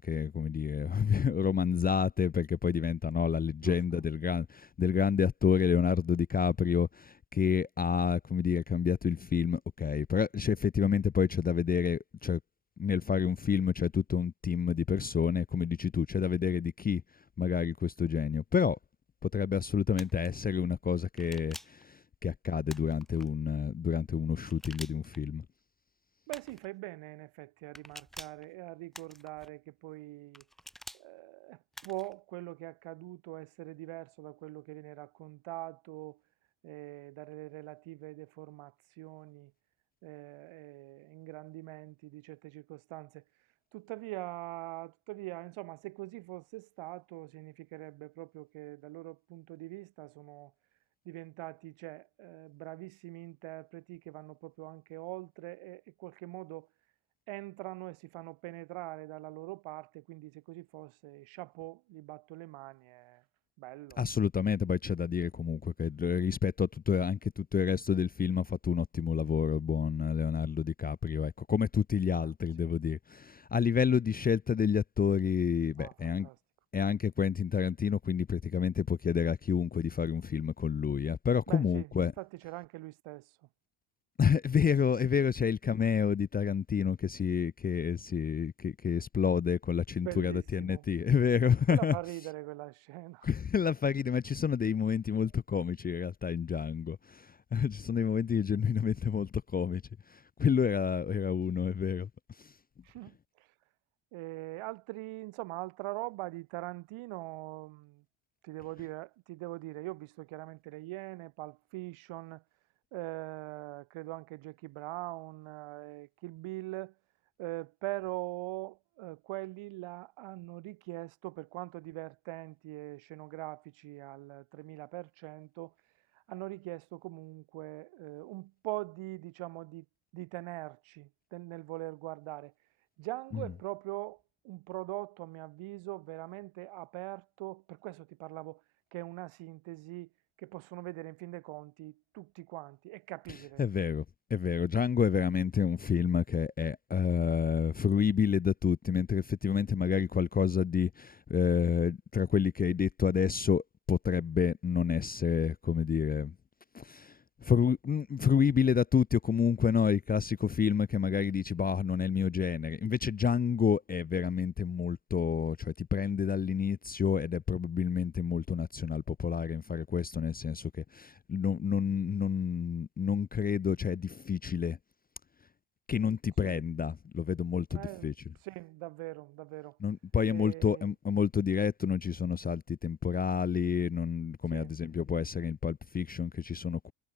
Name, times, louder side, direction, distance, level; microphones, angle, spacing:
voice 1, 0.0-12.4 12.8-17.0 17.4-18.8 19.2-25.4 64.0-76.3 76.7-82.1 84.2-92.0 93.2-99.8 100.1-102.1 102.4-102.5 143.6-144.0 144.3-156.3 156.7-174.8 175.9-178.1 179.8-186.9, left 7 dB, 20° left, 0.4 m, -29 dB
sound 1, 19.9-20.3 21.2-21.8 22.7-23.3 24.4-25.2 26.3-26.7 27.7-28.4 28.9-29.5 30.3-31.0 31.7-32.1, equal, ahead, 1.3 m, -48 dB
voice 2, 26.3-30.4 30.9-36.2 36.6-39.5 40.0-43.2 43.7-50.5 51.0-56.7 57.3-63.2 63.6-64.0 72.1-72.3 72.6-72.7 75.8-76.4 81.5-81.9 82.2-83.3 85.4-85.5 90.0-90.9 91.7-93.3 102.8-103.5 104.1-108.0 108.4-112.4 112.9-116.9 117.4-125.7 126.1-129.8 130.1-132.5 133.0-138.6 138.9-140.1 140.4-143.6 176.4-176.6 177.7-178.1 178.4-179.8 180.3-180.9 184.5-184.7, right 20 dB, 80° right, 3.0 m, -42 dB
cardioid pair, 165°, 48 cm